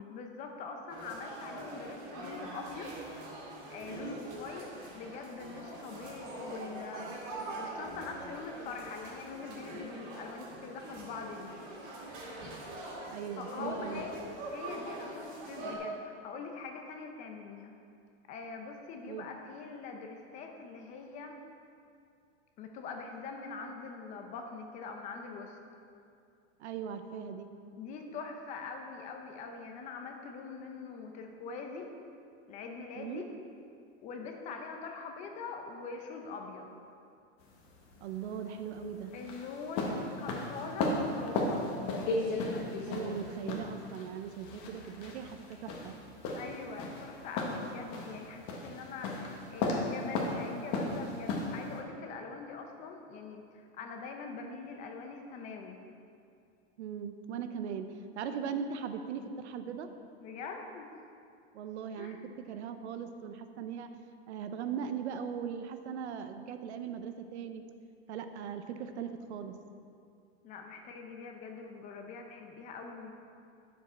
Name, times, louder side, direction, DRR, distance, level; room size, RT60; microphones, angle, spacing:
voice 1, 0.1-3.0 3.7-11.5 13.3-14.1 14.5-17.7 18.3-21.4 22.6-25.6 27.8-31.9 32.5-33.2 34.0-36.8 39.1-41.6 46.3-55.8 60.2-61.1 62.0-62.2 70.4-73.1, left 4 dB, 25° left, 3 dB, 0.6 m, -43 dB
sound 1, 0.9-15.8, right 1 dB, 40° right, 2.2 m, -43 dB
voice 2, 13.1-14.0 19.1-19.2 26.6-27.5 33.0-33.2 38.0-39.1 42.9-45.9 56.8-57.9 58.1-59.9 61.5-62.2 62.5-63.9 64.3-67.6 68.1-69.5, right 7 dB, 85° right, 8 dB, 0.8 m, -39 dB
sound 2, 37.4-51.8, left 2 dB, 40° left, 1.3 m, -35 dB
9.8 x 7.2 x 4.3 m, 2.4 s
supercardioid pair, 165°, 33 cm